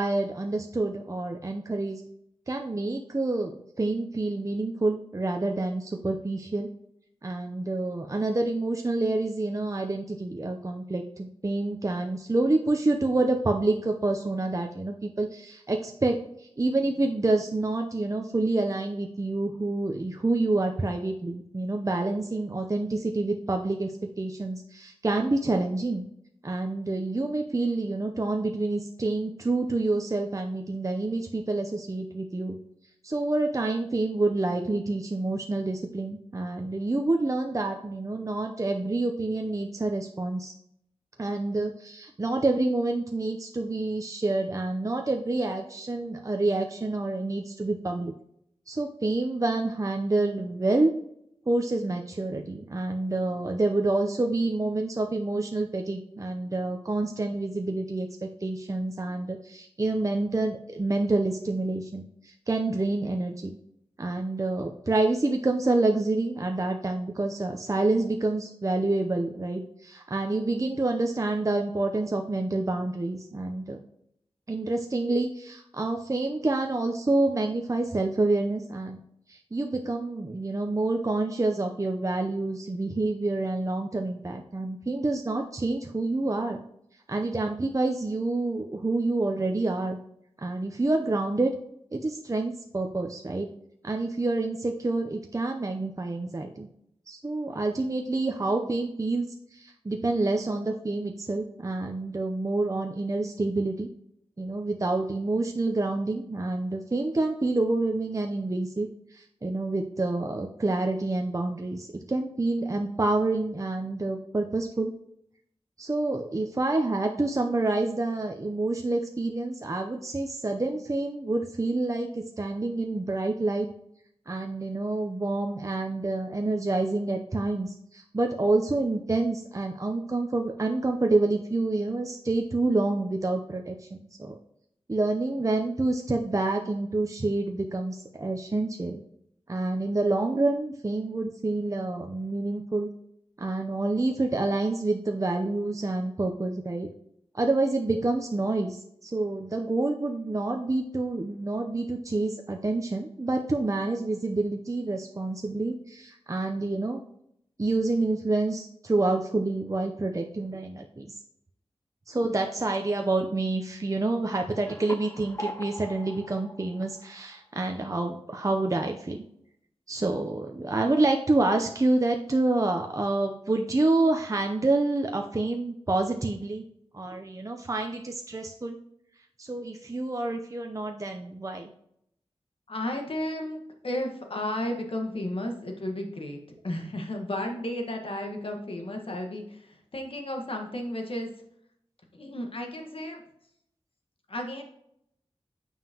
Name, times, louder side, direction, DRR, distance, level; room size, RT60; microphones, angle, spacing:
voice 1, 0.0-2.0 2.5-6.7 7.2-26.0 26.4-32.6 33.0-40.5 41.2-48.1 48.7-50.9 51.5-63.6 64.0-73.8 74.5-79.0 79.3-86.6 87.1-90.0 90.4-91.5 91.9-93.5 93.8-96.7 97.1-99.3 99.5-103.9 104.4-108.9 109.1-114.9 115.8-123.7 124.3-134.4 134.9-139.0 139.5-142.9 143.4-146.9 147.3-157.0 157.6-161.1 162.1-169.2 169.9-176.6 176.9-178.8 179.4-181.7, right 2 dB, 30° right, 3 dB, 0.6 m, -28 dB
sound 1, 164.3-167.6, left 1 dB, 25° left, 0.7 m, -41 dB
voice 2, 182.7-191.3 192.1-193.2 194.3-194.6, left 1 dB, 60° left, 3 dB, 1.5 m, -33 dB
7.2 x 5.6 x 2.9 m, 0.74 s
wide cardioid pair, 65°, 11 cm